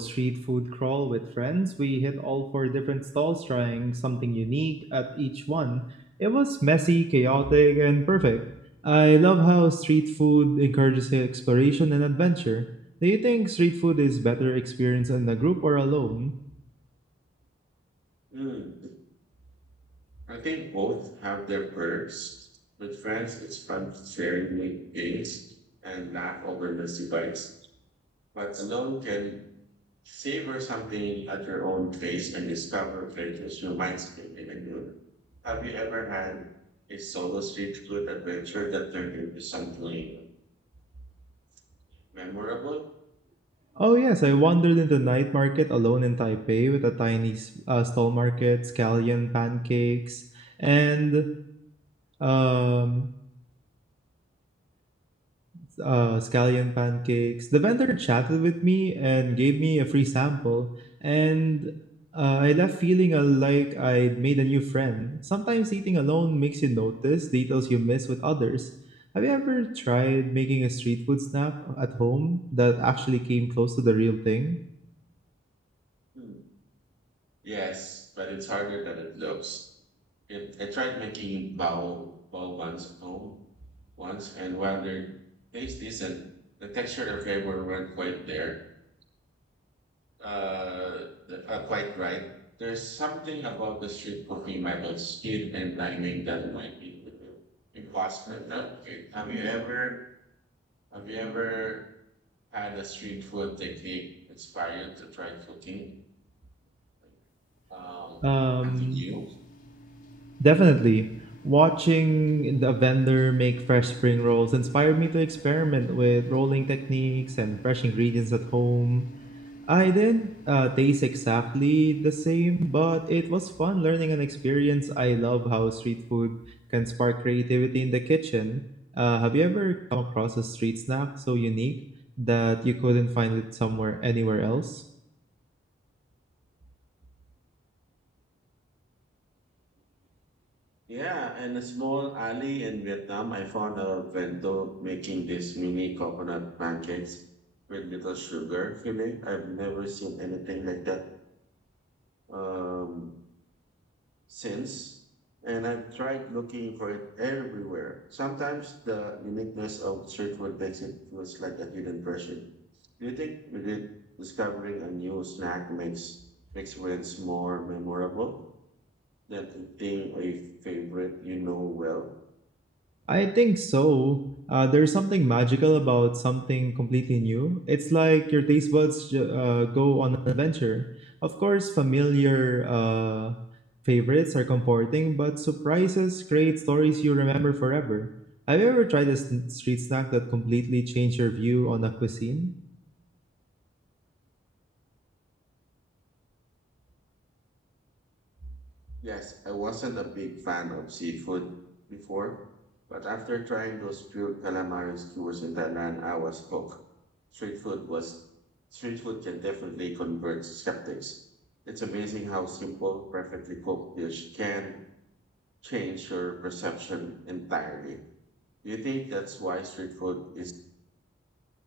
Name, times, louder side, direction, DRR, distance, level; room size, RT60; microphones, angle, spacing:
voice 1, 0.0-5.8 6.2-8.4 8.8-12.7 13.0-16.3 43.8-51.3 52.2-53.1 55.8-60.7 61.0-61.7 62.1-68.7 69.1-74.6 108.2-109.0 110.4-111.1 111.4-119.1 119.7-126.3 126.7-128.6 128.9-131.7 132.2-134.8 173.1-174.2 174.5-183.4 183.9-188.1 188.5-192.5, right 2 dB, 35° right, 8 dB, 0.6 m, -23 dB
voice 2, 18.3-19.0 20.3-22.5 22.8-25.4 25.8-27.5 28.3-29.4 30.1-34.9 35.4-36.5 36.9-40.2 42.1-42.8 76.1-76.4 77.4-79.7 80.3-83.4 84.0-85.1 85.5-86.3 86.6-88.6 90.2-92.3 92.6-97.4 97.7-100.0 100.9-101.8 102.5-106.0 107.7-108.2 108.6-109.3 140.9-147.2 147.7-151.1 152.3-153.1 154.3-155.0 155.4-162.4 163.0-163.9 164.2-166.2 166.5-168.3 169.3-170.4 170.6-172.1 199.0-201.5 201.9-202.4 202.9-206.8 207.3-208.2 208.7-211.2 211.7-214.8 215.6-218.0 218.6-220.5, right 2 dB, 70° right, 3 dB, 2.1 m, -33 dB
sound 1, 107.6-126.6, right 1 dB, 45° left, 2.0 m, -48 dB
11.5 x 11.0 x 9.1 m, 0.82 s
head